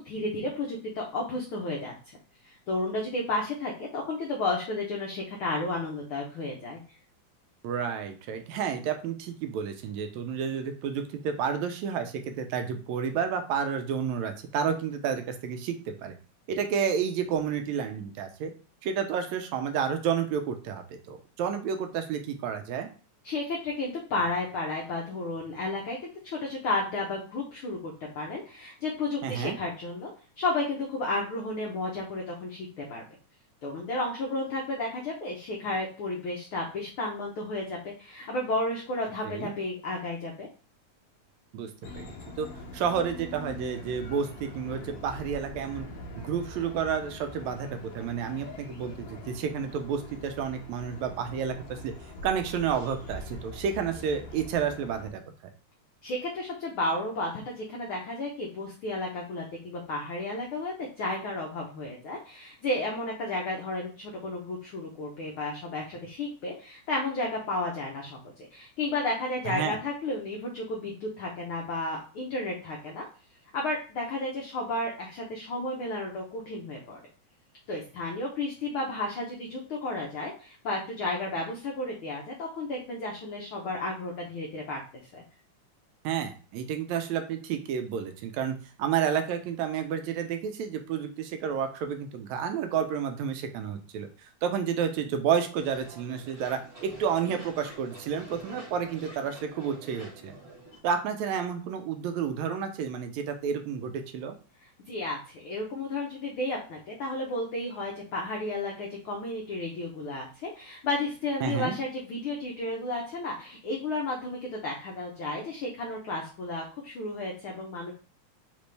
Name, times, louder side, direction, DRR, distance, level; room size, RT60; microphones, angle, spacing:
voice 1, 0.0-1.9 2.4-6.8 23.2-30.1 30.4-33.0 33.6-40.5 56.0-73.0 73.5-77.0 77.7-84.8 85.1-85.2 104.9-117.9, left 2 dB, 90° left, -1 dB, 1.1 m, -32 dB
voice 2, 7.6-16.2 16.5-18.5 18.8-22.9 29.2-29.6 39.2-39.5 41.5-42.5 42.7-45.9 46.2-51.9 52.2-55.2 69.5-69.8 86.0-100.4 100.8-104.4 111.4-111.8, right 7 dB, 80° right, 6 dB, 1.8 m, -30 dB
sound 1, 41.8-55.1, left 2 dB, 70° left, 2.3 m, -43 dB
sound 2, 95.6-100.8, right 2 dB, 30° right, 0.4 m, -47 dB
5.3 x 3.0 x 3.2 m, 0.37 s
omnidirectional pair, 3.4 m